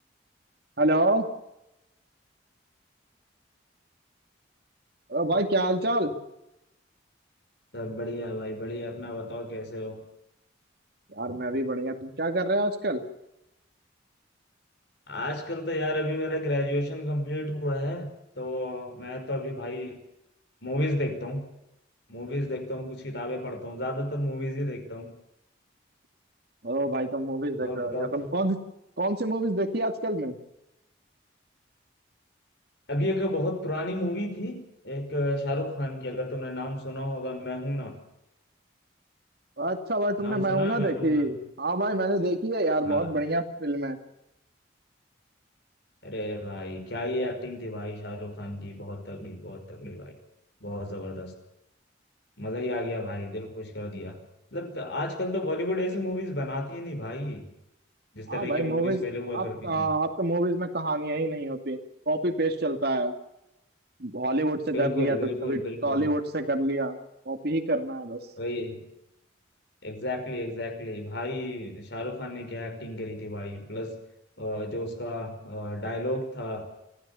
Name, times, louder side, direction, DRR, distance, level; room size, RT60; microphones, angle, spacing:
voice 1, 0.8-1.3 5.1-6.1 11.1-13.0 26.6-28.6 29.0-30.4 39.6-44.0 58.3-59.0 59.3-61.8 62.1-63.1 64.0-67.0 67.3-68.2, right 1 dB, 55° right, 6 dB, 2.5 m, -27 dB
voice 2, 7.7-10.0 15.1-20.0 20.6-21.5 22.1-25.1 27.6-28.1 32.9-38.0 40.2-41.3 42.8-43.1 46.0-50.2 50.6-51.3 52.4-54.2 54.5-57.5 58.1-59.9 64.7-66.1 68.4-68.8 69.8-74.0 74.4-76.6, left 1 dB, 60° left, 6 dB, 5.5 m, -32 dB
25.0 x 16.5 x 7.1 m, 0.87 s
head